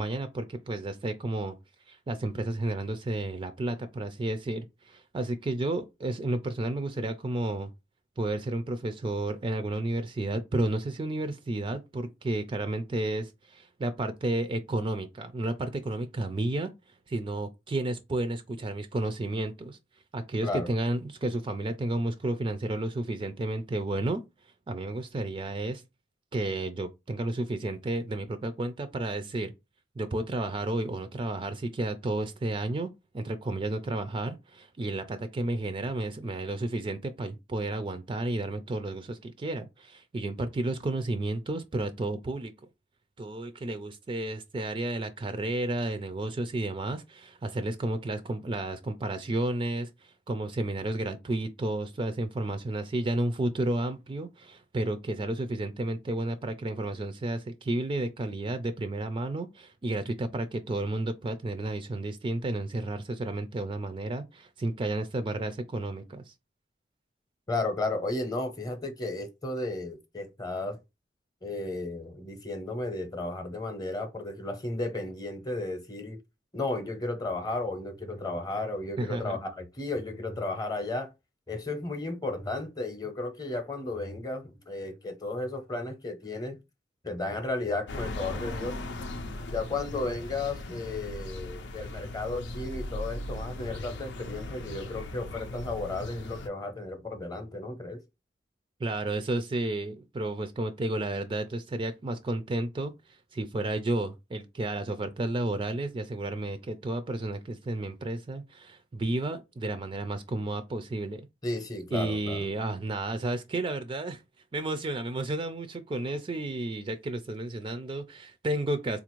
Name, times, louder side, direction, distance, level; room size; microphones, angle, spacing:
voice 1, 0.0-1.6 1.9-7.7 8.2-16.7 17.1-19.8 20.1-24.2 24.7-25.8 26.3-29.5 30.0-42.5 43.2-66.3 79.0-79.4 98.8-111.3 111.9-114.2 114.5-119.0, right 2 dB, 30° right, 0.3 m, -32 dB
voice 2, 67.5-70.8 71.4-76.2 76.5-81.1 81.5-86.6 87.0-88.8 89.5-98.0 111.4-112.5, left 2 dB, 20° left, 0.7 m, -34 dB
sound 1, 87.9-96.5, left 2 dB, 85° left, 0.6 m, -38 dB
3.9 x 2.5 x 3.0 m
head